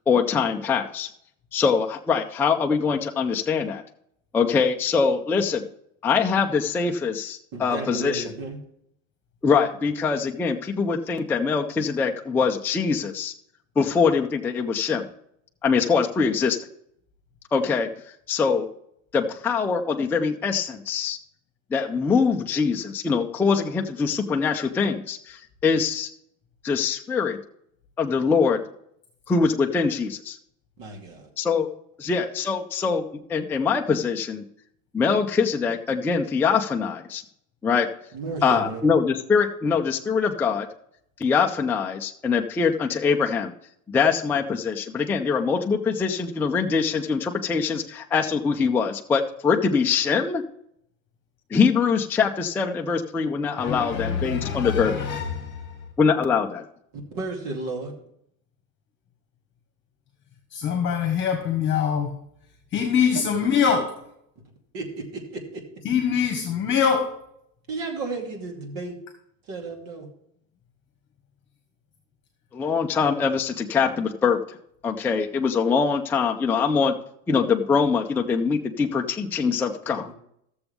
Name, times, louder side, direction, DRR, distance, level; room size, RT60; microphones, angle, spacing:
voice 1, 0.1-1.1 1.5-3.8 4.3-5.7 6.0-8.3 9.4-13.3 13.8-15.1 15.6-16.6 17.5-17.9 18.3-18.7 19.1-21.2 21.7-26.1 26.6-27.4 28.0-28.6 29.3-30.4 31.4-31.7 32.0-33.0 33.3-34.4 34.9-37.2 37.6-37.9 38.4-40.7 41.2-43.5 43.9-50.4 51.5-55.0 56.0-56.6 72.5-74.6 74.8-76.9 77.3-80.1, left 5 dB, 5° left, 2 dB, 0.3 m, -23 dB
voice 2, 7.5-8.6 30.8-31.3 38.1-38.9 57.1-57.9 63.4-63.8 64.7-65.6 67.7-69.0 69.5-70.1 79.8-80.1, right 3 dB, 65° right, 1 dB, 2.8 m, -33 dB
voice 3, 53.6-55.7 60.5-62.1 62.7-63.9 65.8-67.1, left 7 dB, 30° left, 5 dB, 1.3 m, -24 dB
14.5 x 7.0 x 3.5 m, 0.72 s
cardioid pair, 150°, 37 cm